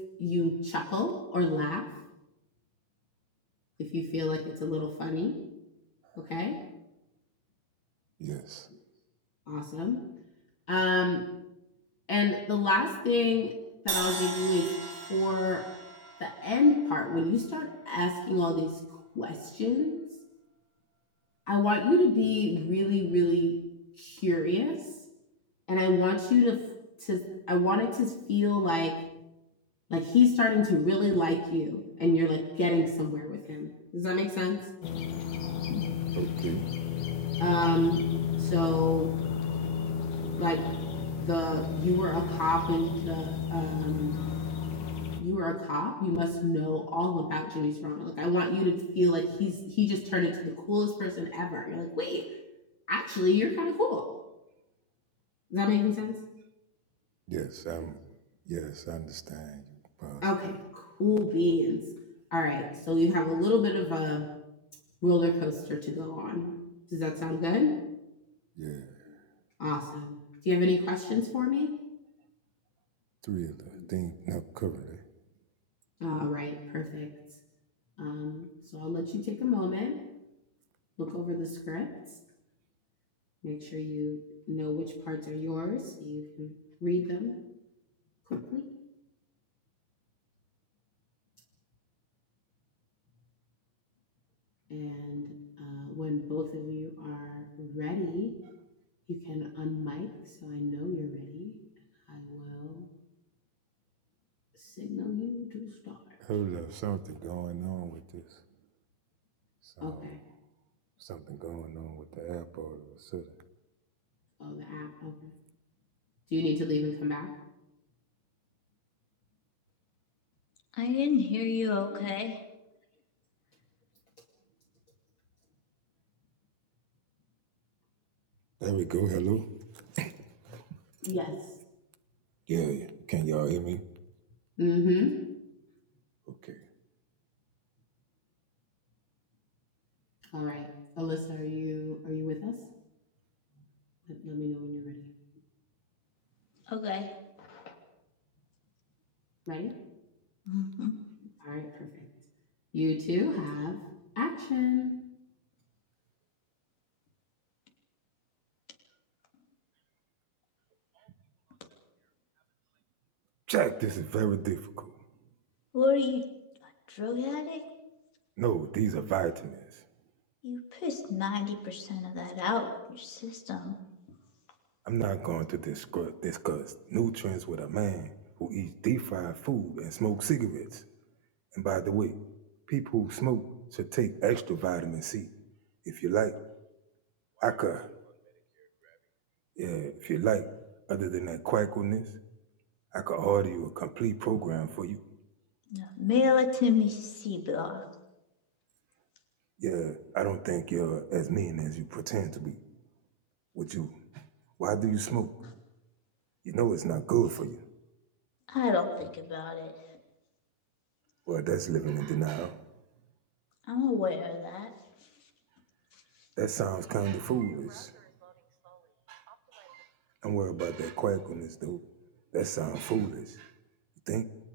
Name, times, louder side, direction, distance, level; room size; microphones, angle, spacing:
voice 1, 0.2-1.9 3.8-5.4 6.2-6.6 9.5-10.0 10.7-11.2 12.1-13.5 13.8-14.8 15.1-15.7 16.2-18.8 19.1-20.0 21.5-23.5 24.0-24.8 25.7-26.6 27.0-29.0 29.9-34.6 37.4-38.0 38.4-39.1 40.4-40.6 41.2-44.2 45.2-52.2 52.9-54.1 55.5-56.2 57.7-57.9 60.2-61.8 62.3-64.3 65.0-66.5 66.9-67.8 69.0-69.1 69.6-70.2 70.4-71.8 73.7-73.9 76.0-77.1 78.0-78.5 78.7-80.0 81.0-81.9 83.4-84.2 84.5-86.5 86.8-87.4 88.3-88.6 94.7-95.3 95.6-98.3 99.1-100.1 100.4-101.6 102.1-102.8 104.6-105.9 109.8-110.2 114.4-115.3 116.3-117.3 131.0-131.4 134.6-135.2 140.3-140.7 141.0-142.6 144.1-145.1 149.5-149.7 151.4-152.0 152.7-153.8 154.2-155.0, left 2 dB, 35° left, 3.0 m, -29 dB
voice 2, 8.2-8.7 36.2-36.7 57.3-58.0 58.5-60.2 68.6-69.0 73.2-75.0 106.2-108.4 109.6-110.1 111.0-113.3 128.6-129.5 129.9-130.1 130.5-130.6 132.5-133.8 136.3-136.6 163.5-164.9 168.4-169.8 174.9-178.1 178.4-180.8 181.5-182.1 182.7-183.4 183.7-185.3 185.9-186.3 187.4-187.9 189.6-190.5 190.9-192.1 192.9-195.0 199.6-202.6 203.6-204.3 204.6-205.3 206.5-207.6 211.3-212.6 216.4-218.3 218.7-218.8 219.1-219.9 220.2-221.8 222.3-223.5 224.1-224.2, right 9 dB, 85° right, 3.1 m, -32 dB
Crash cymbal, 13.9-17.9, right 3 dB, 45° right, 7.2 m, -38 dB
sound 1, 34.8-45.2, left 7 dB, 85° left, 4.5 m, -32 dB
voice 3, 120.8-122.4 146.7-147.1 147.4-147.8 150.5-150.9 165.7-166.2 166.9-167.6 170.4-173.7 195.7-197.8 208.5-209.7 213.7-214.7, left 6 dB, 65° left, 4.9 m, -29 dB
28.5 x 28.0 x 5.3 m
omnidirectional pair, 4.1 m